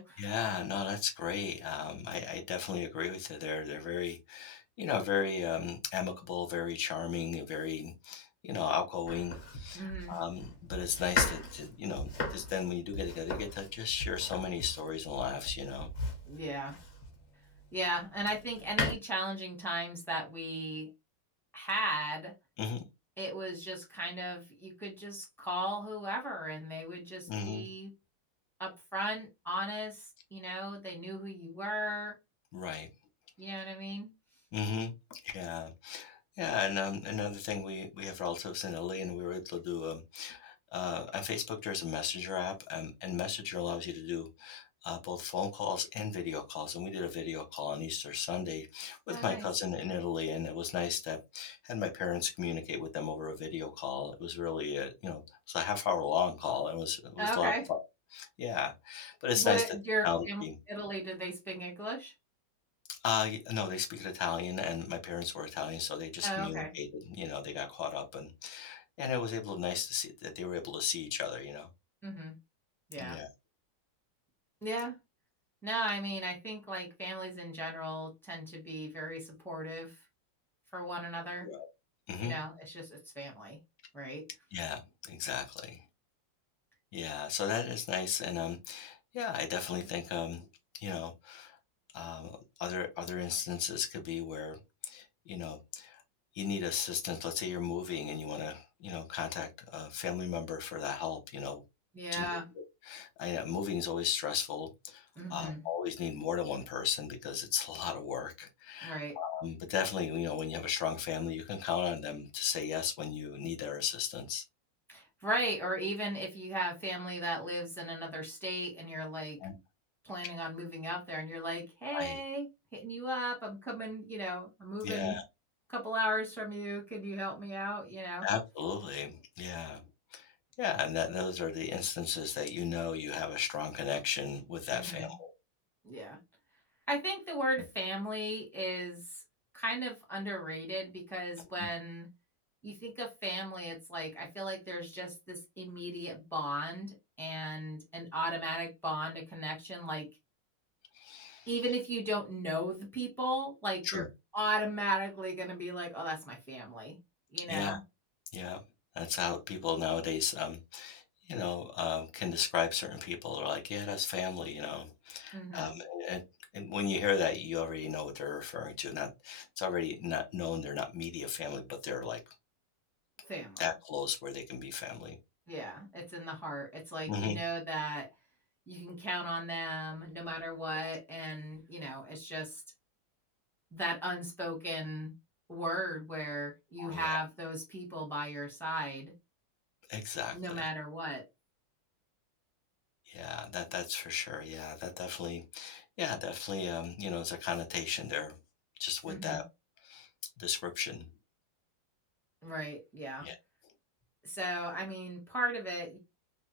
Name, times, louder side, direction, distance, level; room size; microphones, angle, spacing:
voice 1, 0.0-15.9 22.6-22.9 27.3-27.7 32.5-32.9 34.5-55.2 55.5-57.8 58.1-59.8 60.0-60.6 62.9-71.7 73.0-73.3 81.4-81.7 82.1-82.4 84.5-85.8 86.9-90.5 90.7-91.6 91.9-96.0 96.3-101.6 102.1-114.4 119.4-119.6 121.9-122.2 124.8-125.2 128.2-129.8 130.1-130.3 130.6-135.3 141.6-141.7 150.9-151.5 153.8-154.1 157.5-157.8 158.3-158.6 158.9-166.2 166.5-172.2 173.6-175.2 177.1-177.4 186.8-187.2 189.9-190.7 193.1-198.3 198.8-199.4 199.8-200.1 200.4-201.1 203.2-203.4, left 8 dB, 65° left, 1.3 m, -35 dB
Domestic sounds home sounds, 9.1-17.2 17.8-18.9, left 2 dB, 45° left, 0.9 m, -37 dB
voice 2, 9.7-10.2 16.3-16.8 17.7-20.9 21.5-22.3 23.2-27.9 28.6-32.2 33.4-34.1 49.1-49.5 57.2-57.6 59.3-62.1 66.2-66.7 72.0-72.3 72.9-73.2 74.6-75.0 75.6-79.9 80.7-81.5 82.2-83.6 83.9-84.2 101.9-102.4 105.2-105.6 108.8-109.2 114.9-119.4 120.0-122.5 122.7-125.2 125.7-128.2 134.7-135.1 135.8-136.2 136.9-139.2 139.5-142.1 142.6-150.1 151.5-154.0 154.3-157.0 157.3-157.8 165.3-165.7 173.2-173.6 175.5-178.1 178.7-182.6 183.7-185.1 185.5-189.1 190.3-191.2 199.1-199.4 202.4-203.3 204.2-206.0, equal, ahead, 0.5 m, -37 dB
3.4 x 2.1 x 2.9 m
omnidirectional pair, 2.1 m